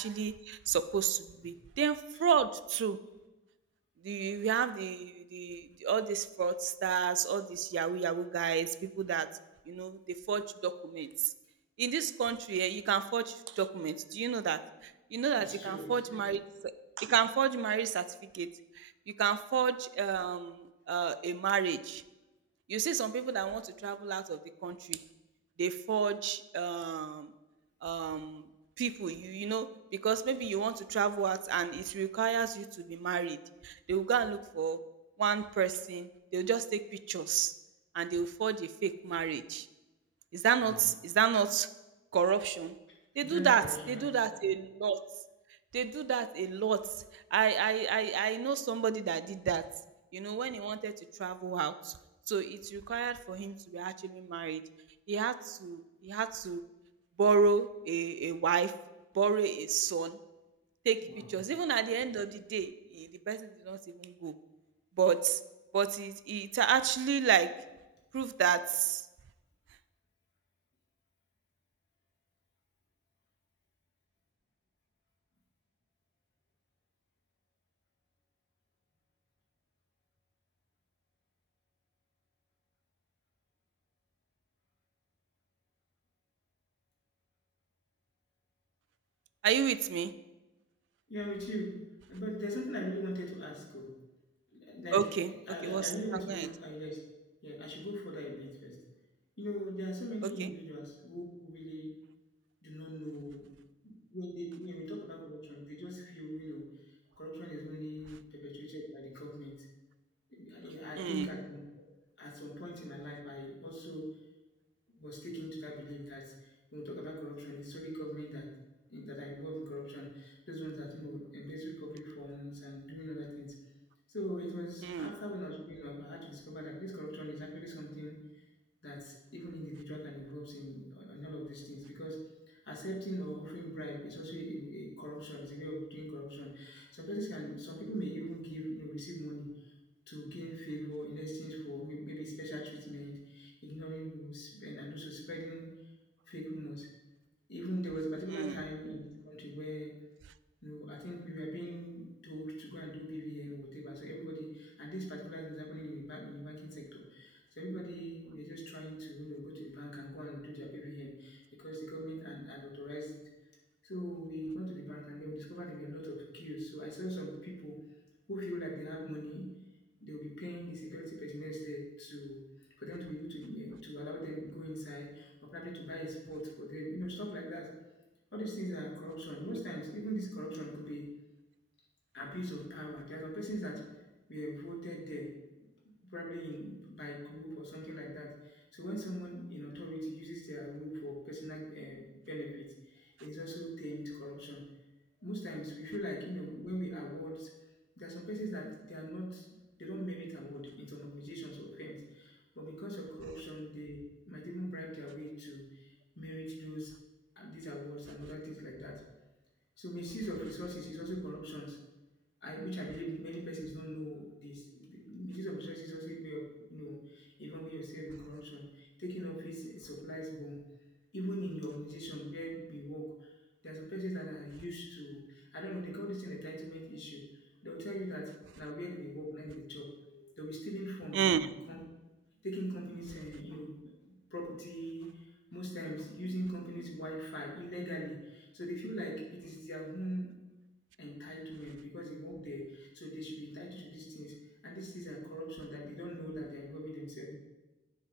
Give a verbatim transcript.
actually supposed to be. Then fraud too. The we have the, the the all these fraudsters, all these yahoo yahoo guys, people that you know they forge documents. In this country, eh, you can forge documents. Do you know that? You know that you It's can true. forge marriage. You can forge marriage certificate. You can forge um uh, a marriage. You see some people that want to travel out of the country, they forge um um people, you you know, because maybe you want to travel out and it requires you to be married. They will go and look for one person, they'll just take pictures and they'll forge a fake marriage. Is that not is that not corruption? They do Very, that. very They do that nice. a lot. They do that a lot. I I I, I know somebody that did that. You know, when he wanted to travel out, so it's required for him to be actually married. He had to he had to borrow a, a wife, borrow a son, take pictures. Even at the end of the day, eh, the person did not even go. But but it it actually like proved that. Are you with me? Yeah, with you. But there's something I really wanted to ask you. Like, Okay, I, okay, I I what's really want uh, to go ahead. go. I guess, yeah, I should go further a bit first. You know, there are so many Okay. individuals who really do not know when they when we talk about corruption, they just feel you know corruption is only perpetuated by the government. I, I think at Mm, at some point in my life, I also was taken to that belief that when we talk about corruption, it's solely government that that are involved in corruption. Those ones that you know embezzle public funds and doing other things. So it was after mm, when I was growing up, I had to discover that this corruption is actually something that even individual can involve in on all of these things because accepting or offering bribe is also a, a corruption. It's a way of doing corruption. Some persons can, some people may even give you know receive money to gain favor in exchange for may- maybe special treatment, ignoring rules, and, and also spreading fake rumors. Even there was a particular mm, time in this country where no, I think we were being told to go and do B V N or whatever. So everybody, and this particular thing is happening in the bank in the banking sector. So everybody were just trying to you know go to the bank and go and do their B V N because the government had, had authorized it. So we went to the bank and then we discovered there were a lot of queues. So I saw some people who feel like they have money, they'll be paying the security personnel there to for them to be able to eh, to allow them go inside or probably to buy a spot for them. You know, stuff like that. All these things are corruption. Most times, even this corruption could be abuse of power. There are some persons that were voted there, probably in by a group or something like that. So when someone in authority uses their role for personal uh, benefit, it is also termed corruption. Most times, we feel like you know when we awards, there are some persons that they are not, they don't merit award in some organizations or firms, but because of corruption, they might even bribe their way to merit those uh, these awards and other things like that. So misuse of resources is also corruptions. I which I believe many persons don't know this. The misuse of resources is also a way of you know involving yourself in corruption, taking office eh, supplies home, even in your organization where we work. There are some persons that are used to I don't know, they call this thing entitlement issue. They'll tell you that now where they work, now they chop. They'll be stealing funds from mm, com- taking companies uh, you know property, most times using companies Wi-Fi illegally. So they feel like it is their own entitlement because they work there, so they should be entitled to these things. And these things are corruption that they don't know that they're involving themselves.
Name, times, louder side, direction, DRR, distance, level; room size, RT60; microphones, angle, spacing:
voice 1, 0.0-3.0 4.0-9.3 9.7-11.1 11.8-16.4 17.0-18.1 18.3-18.5 18.8-18.9 19.2-22.0 22.7-25.0 25.6-27.3 27.8-28.5 28.8-29.7 30.0-33.4 33.6-34.8 35.2-37.5 37.9-39.7 40.3-41.7 42.1-42.7 43.2-45.0 45.7-46.9 47.1-49.6 50.1-50.9 51.2-51.9 52.3-54.6 55.1-56.6 57.2-58.7 59.1-60.2 60.9-61.0 61.3-64.3 65.0-65.4 65.7-67.5 68.1-69.0 89.4-90.1 94.9-95.3 95.6-96.5 100.4-100.5 111.0-111.3 124.8-125.1 148.3-148.6 179.5-179.6 231.1-231.5, right 7 dB, 80° right, 14 dB, 0.3 m, -31 dB
voice 2, 15.3-16.2 40.6-40.9 43.2-44.0 44.3-44.4 61.0-61.3 91.1-91.7 92.1-93.9 94.5-97.0 97.4-98.8 99.4-101.9 102.6-103.5 103.8-106.6 107.2-109.7 110.3-111.9 112.2-114.1 114.9-118.4 118.9-123.5 124.1-128.2 128.8-132.2 132.5-139.7 140.1-145.7 146.3-146.9 147.5-149.9 150.6-163.2 163.8-167.8 168.3-169.5 170.0-172.4 172.8-177.7 178.3-181.1 182.1-183.8 184.3-185.3 185.8-192.7 192.9-194.6 195.2-197.5 198.0-199.5 199.8-204.0 204.3-206.9 207.4-209.0 209.8-211.8 212.4-216.4 216.7-220.6 221.1-223.3 223.6-231.8 232.4-240.3 241.0-244.3 244.6-247.3, equal, 70° left, -3 dB, 1.9 m, -42 dB
10.0 x 4.6 x 3.5 m, 1.0 s
head